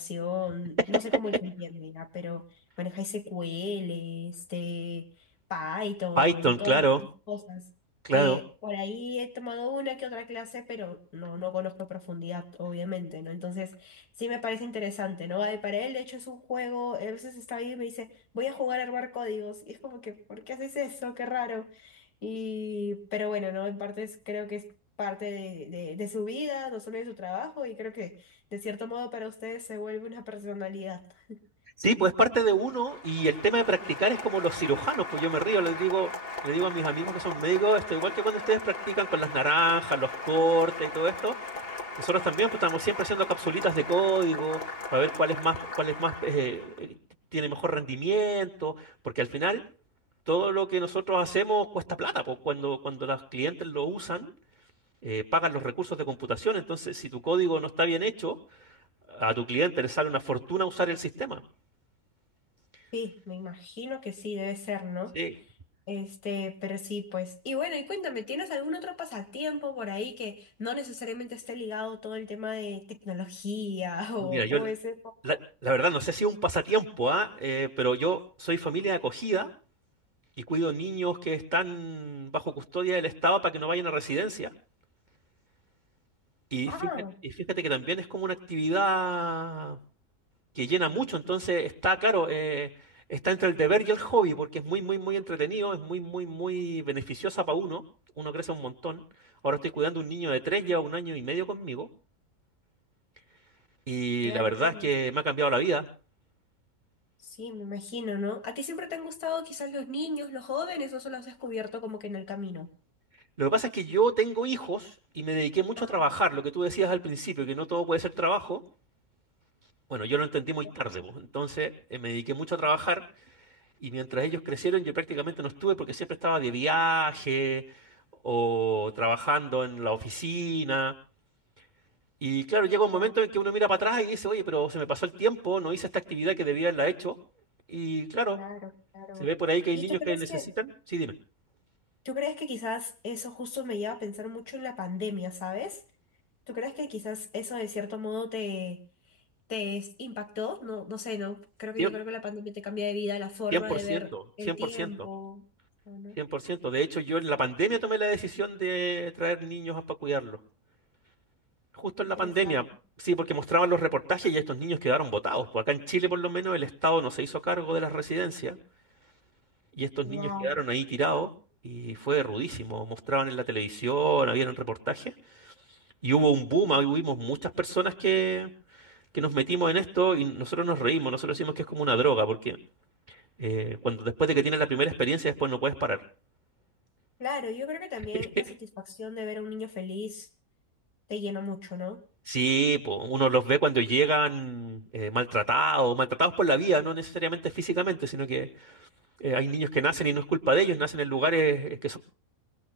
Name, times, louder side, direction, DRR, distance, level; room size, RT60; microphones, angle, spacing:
voice 1, 0.0-2.4 2.8-5.0 5.5-6.8 7.3-7.6 8.1-18.1 18.3-24.6 25.0-31.0 31.3-31.4 62.9-65.1 65.9-75.4 86.7-87.1 104.2-104.9 107.2-112.7 115.8-116.0 132.9-133.1 138.3-139.3 139.7-140.5 142.1-145.8 146.5-148.8 149.5-154.1 154.4-155.4 155.9-156.2 162.2-162.5 170.0-170.5 187.2-188.5 188.9-190.3 191.1-192.0, left 5 dB, 75° left, 9 dB, 2.0 m, -35 dB
voice 2, 6.2-7.0 8.0-8.4 31.8-36.1 36.4-41.6 42.0-46.9 47.3-49.6 50.3-54.3 55.0-58.4 59.1-61.4 65.2-65.3 74.3-74.7 75.2-75.4 75.6-79.5 80.5-84.5 86.5-86.7 87.5-89.8 90.6-92.7 93.1-97.8 98.2-99.0 99.4-101.9 103.9-105.9 113.4-118.6 119.9-123.0 123.8-127.6 128.2-130.9 132.2-137.1 137.7-138.4 139.2-140.3 140.6-141.1 151.8-151.9 153.5-154.9 156.2-160.4 161.8-162.6 163.0-168.6 169.8-171.3 171.6-175.1 175.4-175.5 176.0-178.5 178.8-178.9 179.1-182.6 183.4-186.0 188.1-188.2 192.3-198.8 199.2-202.0, right 3 dB, 35° right, 9 dB, 0.9 m, -27 dB
Applause, 32.4-46.8, left 3 dB, 40° left, 1.7 m, -38 dB
29.0 x 20.0 x 2.3 m, 0.36 s
omnidirectional pair, 1.6 m